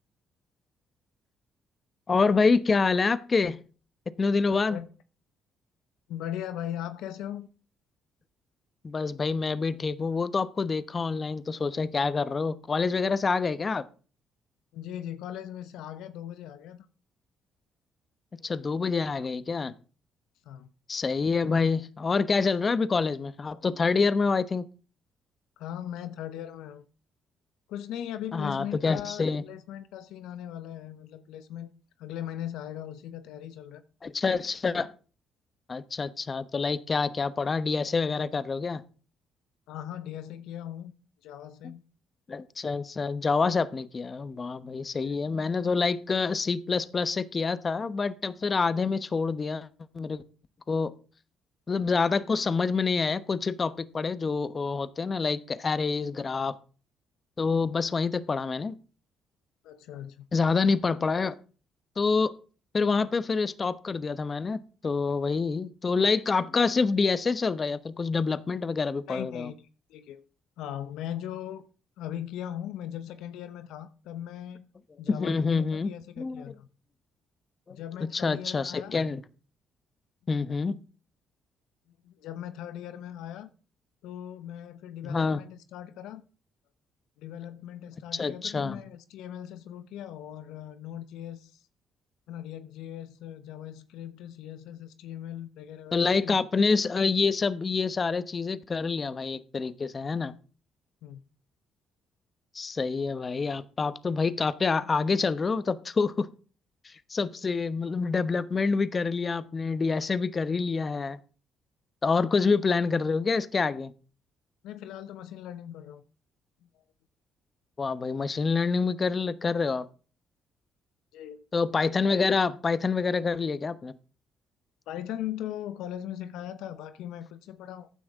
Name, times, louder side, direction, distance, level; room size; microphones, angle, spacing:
voice 1, 2.1-3.6 4.1-4.8 8.8-13.8 18.4-19.7 20.9-24.6 28.3-29.4 34.0-34.9 35.7-38.8 42.3-49.7 49.9-50.2 50.7-50.9 51.7-56.5 57.4-58.8 60.3-61.4 62.0-62.3 62.7-69.5 75.1-75.9 76.2-76.4 77.7-79.2 80.3-80.8 85.0-85.4 88.1-88.8 95.9-100.3 102.5-106.3 106.8-111.2 112.0-113.9 117.8-119.9 121.5-123.9, left 4 dB, 40° left, 1.0 m, -27 dB
voice 2, 6.1-7.5 14.7-16.9 20.4-20.7 25.6-26.8 27.7-31.7 32.0-33.8 39.7-40.9 41.2-41.8 45.0-45.2 59.6-60.3 69.1-69.6 69.9-70.2 70.6-71.6 72.0-74.6 75.0-76.7 77.7-79.0 82.0-83.5 84.0-86.2 87.2-91.6 92.3-96.4 101.0-101.2 114.6-116.0 116.6-116.7 121.1-121.4 124.9-127.9, left 11 dB, 75° left, 0.9 m, -39 dB
15.0 x 9.8 x 3.6 m
supercardioid pair, 55°, 0 cm